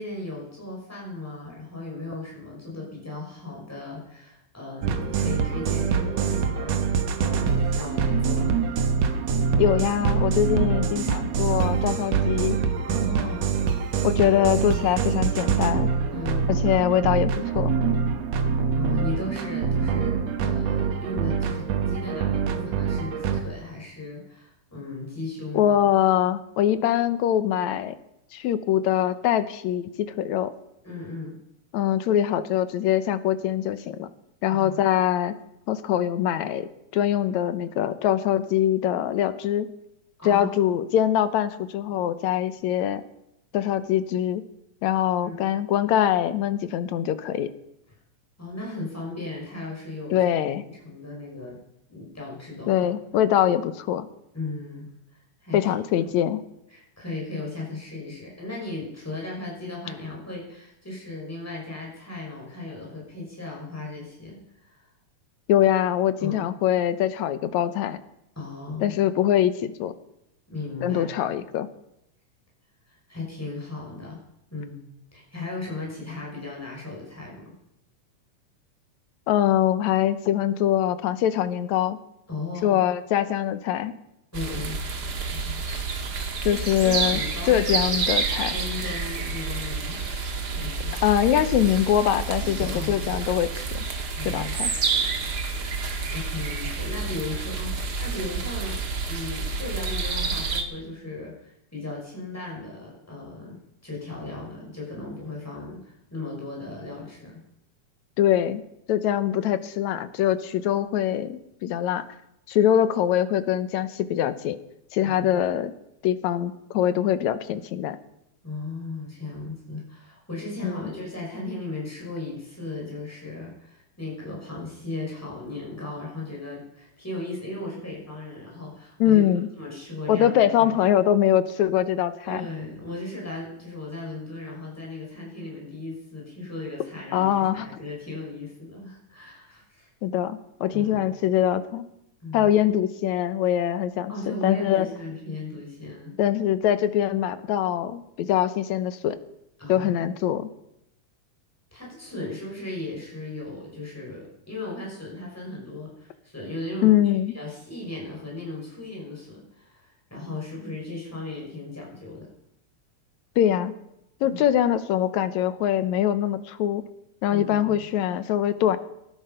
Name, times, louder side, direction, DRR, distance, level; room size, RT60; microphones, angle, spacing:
voice 1, 0.0-8.6 12.9-13.5 16.1-16.5 18.4-20.1 20.4-25.8 30.8-31.3 34.5-34.8 40.2-40.6 45.2-45.5 48.4-50.2 50.8-51.6 51.9-52.9 54.3-55.7 56.7-64.9 66.2-66.4 68.4-68.9 70.5-71.1 72.9-74.2 74.5-74.8 75.1-77.5 82.3-82.8 84.3-84.8 85.3-85.6 86.5-88.0 88.5-91.0 92.3-93.2 94.2-94.7 96.1-103.6 103.8-107.4 115.0-115.4 118.4-129.2 129.6-130.8 132.3-139.9 140.7-141.0 142.2-142.5 144.1-146.1 149.6-149.9 151.7-156.9 157.3-162.3 164.2-164.4 167.3-167.9, left 2 dB, 5° left, -4 dB, 5.9 m, -36 dB
sound 1, 4.8-23.4, right 6 dB, 65° right, 2.1 m, -25 dB
voice 2, 9.6-12.6 14.0-15.9 16.5-17.8 25.5-28.0 28.3-30.5 31.7-34.1 34.4-35.4 35.7-39.7 40.3-43.0 43.5-44.4 44.8-47.5 50.1-50.6 52.7-54.1 55.5-56.4 65.5-68.0 68.8-69.9 70.8-71.7 79.3-82.0 82.6-83.9 86.4-88.5 91.0-93.8 94.3-94.7 108.2-108.6 108.9-112.1 112.5-114.6 114.9-115.7 116.0-118.0 120.6-120.7 129.0-129.5 130.1-132.4 137.1-137.7 140.0-141.9 142.3-144.9 146.2-149.2 149.7-150.5 156.8-157.3 163.4-163.7 164.2-166.8 167.2-168.8, left 11 dB, 75° left, 12 dB, 2.0 m, -23 dB
sound 2, 84.3-100.6, right 4 dB, 45° right, 1.5 m, -29 dB
18.0 x 12.5 x 5.6 m, 0.81 s
omnidirectional pair, 3.6 m